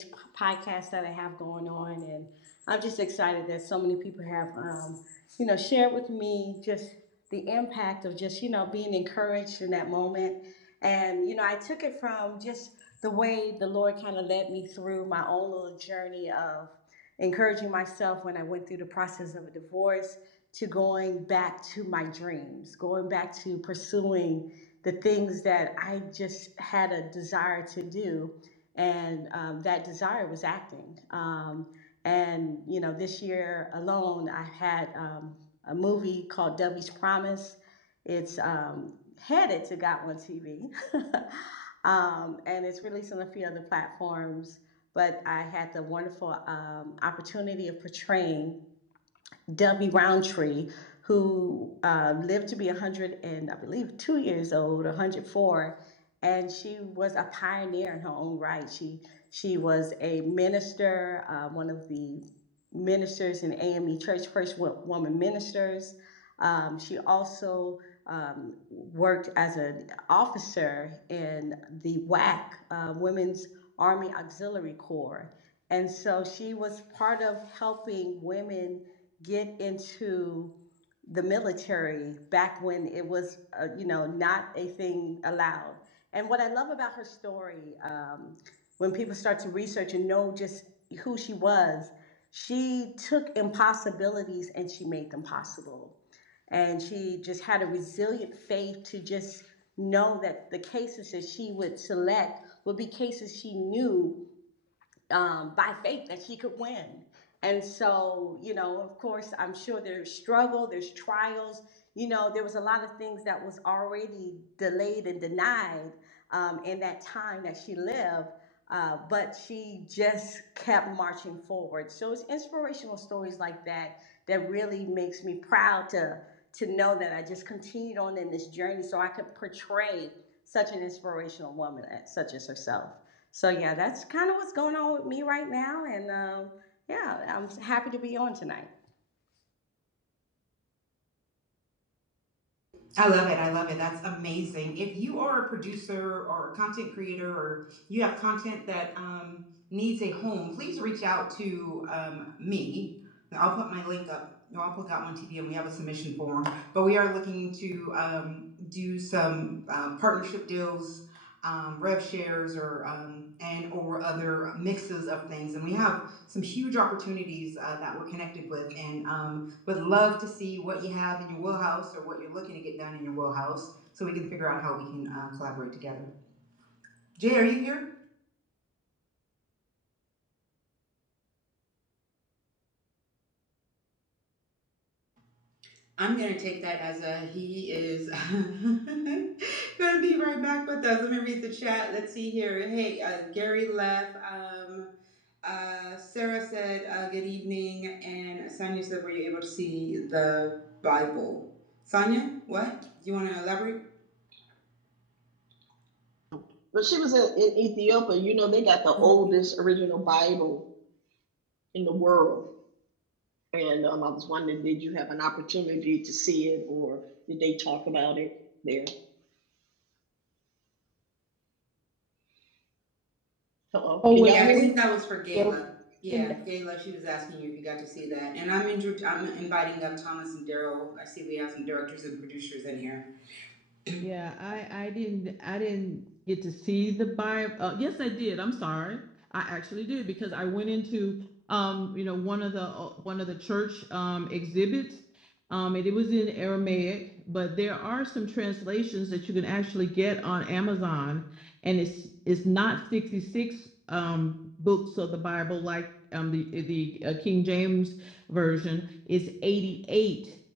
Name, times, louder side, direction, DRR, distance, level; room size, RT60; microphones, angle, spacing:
voice 1, 0.0-2.2 2.7-5.0 5.4-6.9 7.3-10.3 10.8-12.7 13.0-16.7 17.2-20.1 20.5-24.4 24.8-28.3 28.7-31.6 32.0-35.4 35.6-37.5 38.1-38.9 39.2-44.5 45.0-48.5 49.5-55.7 56.2-59.0 59.3-62.2 62.7-65.9 66.4-67.7 68.1-69.8 70.1-73.5 73.8-75.3 75.7-78.8 79.2-80.5 81.1-83.3 83.5-85.7 86.1-88.3 88.8-90.6 90.9-91.8 92.3-95.9 96.5-99.4 99.8-102.3 102.7-104.1 105.1-107.0 107.4-111.6 112.0-115.9 116.3-118.3 118.7-123.9 124.3-126.2 126.6-130.1 130.5-132.9 133.3-136.5 136.9-138.7, left 4 dB, 45° left, 11 dB, 0.6 m, -30 dB
voice 2, 142.9-149.4 149.7-152.9 153.3-154.2 154.5-169.4 169.7-173.7 174.0-176.1 177.2-177.8 186.0-194.9 195.4-200.5 200.8-201.4 201.9-203.7 209.0-209.1 224.3-225.6 226.0-233.5 233.9-234.0, right 1 dB, 35° right, 0 dB, 2.1 m, -30 dB
voice 3, 206.7-210.6 211.7-212.4 213.5-217.0 217.3-218.3 218.6-218.9 223.7-224.7, right 4 dB, 75° right, 12 dB, 0.6 m, -24 dB
voice 4, 224.0-224.6 225.3-225.6 226.1-226.3 234.0-236.0 236.3-239.0 239.3-241.2 241.5-245.0 245.5-255.8 256.1-260.4, right 1 dB, 5° right, 5 dB, 0.4 m, -29 dB
12.0 x 9.7 x 3.1 m, 0.66 s
head